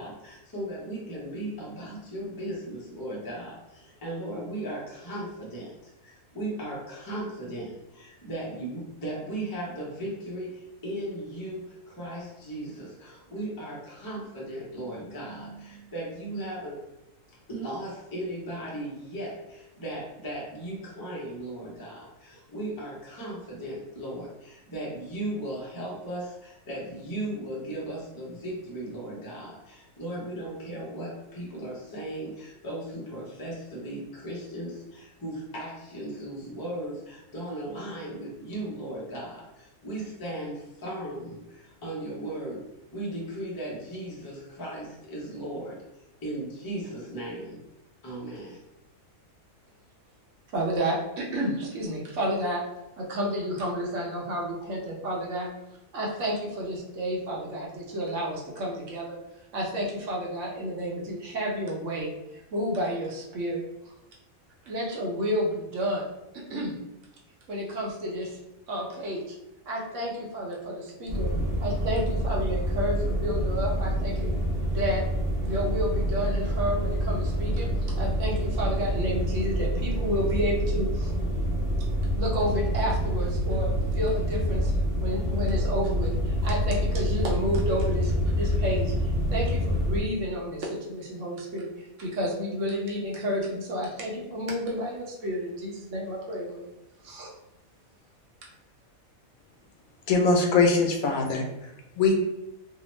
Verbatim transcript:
God, so that we can be about your business, Lord God. And Lord, we are confident. We are confident that you that we have the victory in you, Christ Jesus. We are confident, Lord God, that you haven't lost anybody yet that that you claim, Lord God. We are confident, Lord, that you will help us, that you will give us the victory, Lord God. Lord, we don't care what people are saying, those who profess to be Christians, whose actions, whose words don't align with you, Lord God. We stand firm on your word. We decree that Jesus Christ is Lord. In Jesus' name, amen. Father God, excuse me, Father God, I come to you humbly as I know how repentant, Father God. I thank you for this day, Father God, that you allow us to come together. I thank you, Father God, in the name of Jesus. Have your way. Move by your spirit. Let your will be done when it comes to this uh, page. I thank you, Father, for the speaker. I thank you, Father, you encourage her, build her up. I thank you that your will be done in her when it comes to speaking. I thank you, Father God, in the name of Jesus, that people will be able to look over it afterwards or feel the difference when, when it's over with. I thank you because you have moved over this, this page. Thank you for breathing on this situation, Holy Spirit, because we really need encouragement. So I thank you for moving by your Spirit. In Jesus' name I pray. Dear most gracious Father, we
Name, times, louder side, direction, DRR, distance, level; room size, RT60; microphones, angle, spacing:
voice 1, 0.0-16.8 17.5-45.8 46.2-47.6 48.0-48.6, right 1 dB, 30° left, -5 dB, 0.4 m, -37 dB
voice 2, 50.5-52.6 53.0-55.5 55.9-59.2 59.5-63.9 64.7-66.0 66.3-66.7 67.5-68.4 68.7-69.4 69.7-71.3 71.6-74.3 74.7-75.0 75.4-81.1 82.1-84.7 85.0-88.9 89.3-96.7 97.0-97.3, equal, 65° right, -2 dB, 1.0 m, -31 dB
sound 1, 71.1-90.0, equal, 5° right, 0.7 m, -27 dB
voice 3, 100.1-102.1, left 4 dB, 80° left, 2 dB, 1.0 m, -23 dB
2.8 x 2.0 x 3.0 m, 0.94 s
omnidirectional pair, 1.5 m